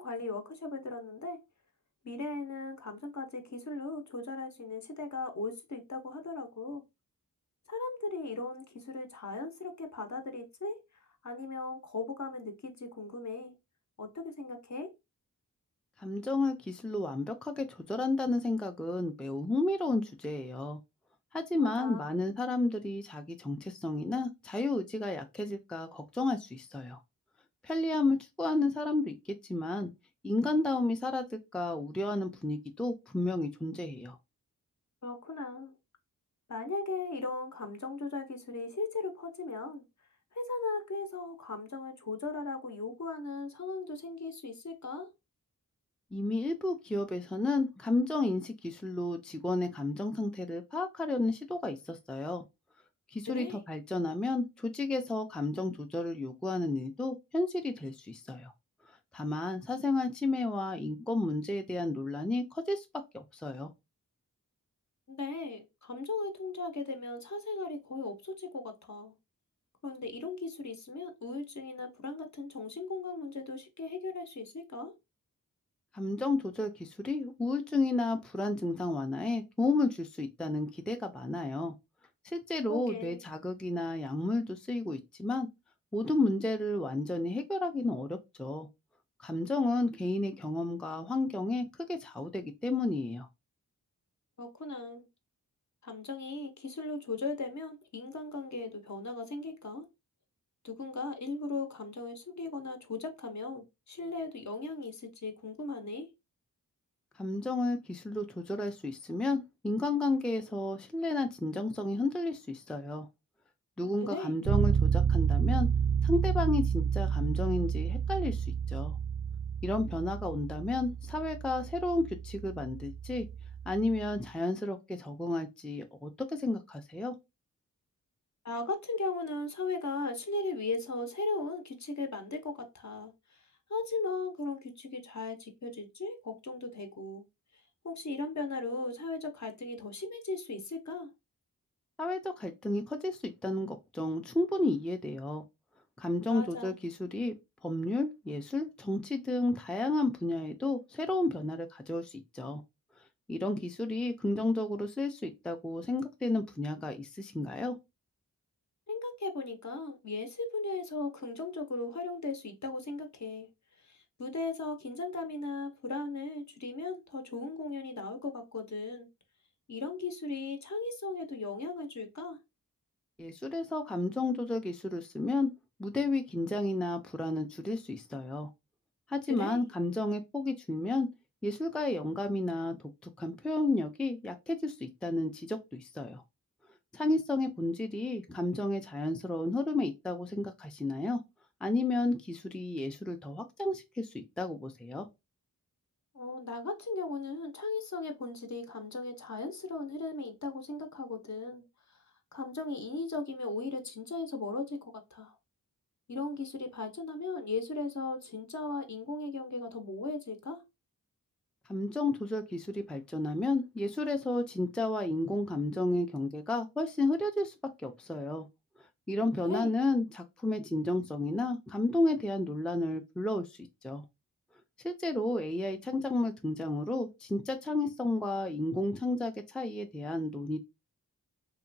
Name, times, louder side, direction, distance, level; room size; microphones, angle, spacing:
voice 1, 0.0-1.4 2.0-6.8 7.7-10.8 11.2-13.5 14.0-14.9 21.6-22.0 35.0-35.7 36.5-39.8 40.3-45.1 53.3-53.6 65.1-69.1 69.8-74.9 82.7-83.2 94.4-95.0 95.8-99.9 100.6-106.1 113.8-114.3 128.4-133.1 133.7-137.2 137.8-141.1 146.3-146.7 158.9-163.5 164.2-169.1 169.7-172.4 179.4-179.6 196.1-201.6 202.3-204.8 205.1-205.3 206.1-210.6 219.2-219.7, left 3 dB, 50° left, 0.7 m, -37 dB
voice 2, 16.0-20.8 21.3-27.0 27.6-29.1 29.5-29.9 30.2-34.2 46.1-52.4 53.1-58.5 59.1-62.8 63.1-63.7 75.9-81.7 82.3-85.5 85.9-88.7 89.2-93.3 107.2-113.1 113.8-115.7 116.0-118.9 119.6-123.3 123.7-127.1 142.0-145.4 146.0-147.3 147.6-152.6 153.3-157.8 173.2-175.5 175.8-178.5 179.1-181.1 181.4-182.8 183.0-186.2 186.9-191.2 191.6-195.1 211.7-217.5 217.8-218.5 219.1-223.4 223.8-224.0 224.8-230.6, left 2 dB, 5° left, 0.3 m, -32 dB
Bass guitar, 114.5-124.2, right 7 dB, 70° right, 0.5 m, -30 dB
2.8 x 2.2 x 2.5 m
cardioid pair, 45°, 35 cm